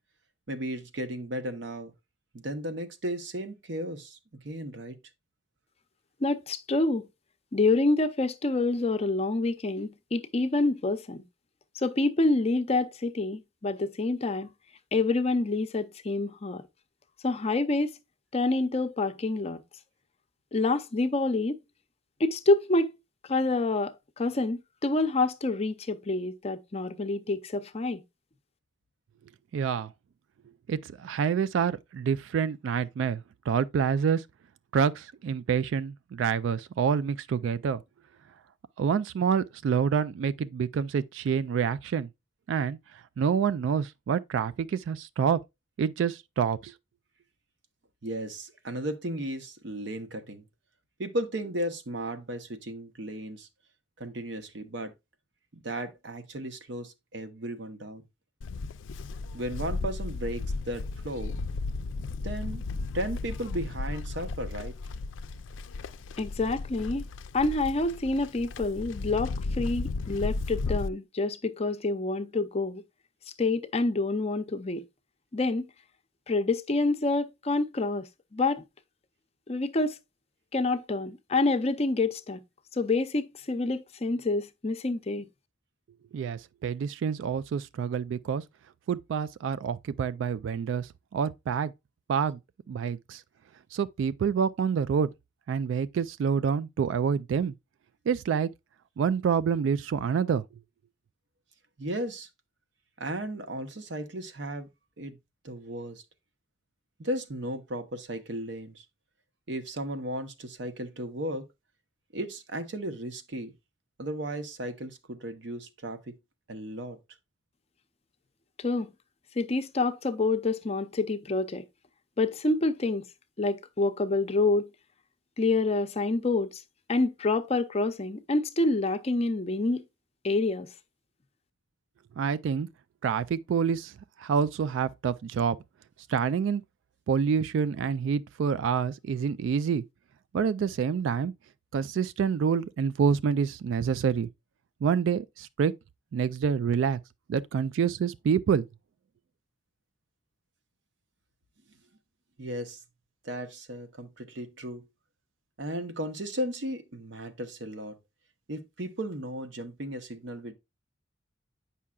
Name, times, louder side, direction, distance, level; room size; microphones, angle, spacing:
voice 1, 0.5-1.9 2.3-4.2 4.4-5.0 48.0-50.5 51.0-53.5 54.0-54.9 55.5-58.0 59.3-61.4 62.2-62.6 62.9-64.7 101.8-102.3 103.0-104.7 105.0-105.2 105.4-106.0 107.0-108.8 109.5-111.4 112.1-113.5 114.0-116.1 116.5-117.0 152.4-152.8 153.2-154.9 155.6-158.0 158.5-160.5, right 1 dB, 70° right, 0.9 m, -35 dB
voice 2, 6.2-7.1 7.5-11.2 11.8-14.5 14.9-16.6 17.2-18.0 18.3-19.6 20.5-21.6 22.2-23.0 23.3-28.0 66.2-67.0 67.3-72.8 73.4-74.8 75.3-75.6 76.3-78.6 79.5-80.0 80.5-82.4 82.7-85.3 118.6-118.9 119.4-121.6 122.2-123.0 123.4-124.7 125.4-126.6 126.9-129.8 130.2-130.7, left 2 dB, 35° left, 0.5 m, -27 dB
voice 3, 29.5-29.9 30.7-33.2 33.5-34.2 34.7-37.8 38.8-42.1 42.5-42.8 43.2-45.4 45.8-46.7 86.1-88.4 88.9-91.7 92.1-92.4 92.7-93.2 93.7-95.1 95.5-97.5 98.1-98.5 99.0-100.4 132.2-132.7 133.0-133.9 134.2-135.6 136.1-136.6 137.1-139.8 140.3-141.3 141.7-144.3 144.8-145.7 146.1-147.0 147.3-148.6, right 7 dB, 85° right, 0.3 m, -27 dB
Livestock farm animals working animals, 58.4-70.9, left 3 dB, 90° left, 0.4 m, -35 dB
8.4 x 5.5 x 2.3 m
head